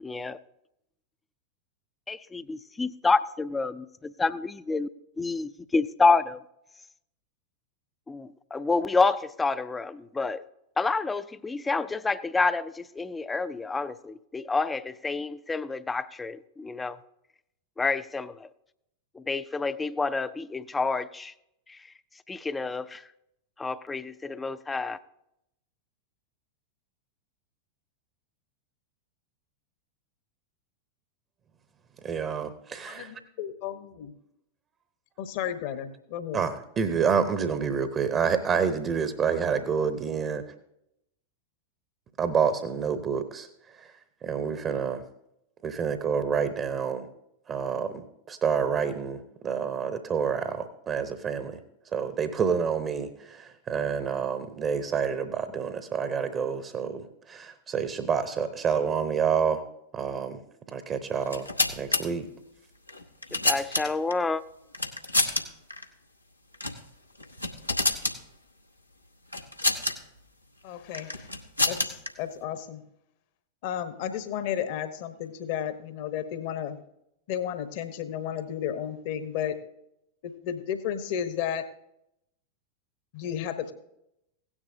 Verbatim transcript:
Yeah. Actually, he starts the rooms. For some reason, he, he can start them. Well, we all can start a room, but a lot of those people, he sound just like the guy that was just in here earlier, honestly. They all had the same similar doctrine, you know, very similar. They feel like they want to be in charge. Speaking of, all praises to the Most High. Yeah. Oh, sorry, brother. Go ahead. Uh, you good. I'm just gonna be real quick. I I hate to do this, but I gotta go again. I bought some notebooks, and we finna we finna go write down, um, start writing the uh, the Torah out as a family. So they pulling on me, and um, they excited about doing it. So I gotta go. So say Shabbat Shalom to y'all. Um, I'll catch y'all next week. Shabbat Shalom. Okay, that's that's awesome. Um, I just wanted to add something to that. You know that they want to they want attention, they want to do their own thing, but the, the difference is that you have the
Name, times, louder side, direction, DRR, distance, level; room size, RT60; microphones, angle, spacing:
voice 1, 0.0-0.4 2.1-4.9 5.2-6.4 8.1-10.4 10.8-17.0 17.8-18.5 19.1-21.3 21.7-21.8 22.3-23.0 23.6-25.0 63.4-64.4, left 3 dB, 10° left, 15 dB, 0.4 m, -28 dB
voice 2, 32.0-33.2 36.3-40.4 42.2-43.9 44.2-45.0 45.6-47.1 47.5-51.6 51.9-59.6 59.9-60.4 60.7-61.5 61.8-62.3, right 6 dB, 30° right, 11 dB, 0.8 m, -28 dB
voice 3, 32.9-34.1 35.2-36.4 70.6-71.3 71.6-72.8 73.6-76.8 77.3-79.6 80.2-81.7 83.1-83.7, left 9 dB, 50° left, 11 dB, 1.0 m, -33 dB
sound 1, 61.2-62.0 62.9-64.1 64.7-65.4 65.7-65.8 66.5-66.8 67.2-68.2 69.3-69.9 70.9-72.1, left 2 dB, 85° left, 0.9 m, -27 dB
16.5 x 9.8 x 2.7 m, 0.80 s
figure-of-eight pair, 90°, 0 cm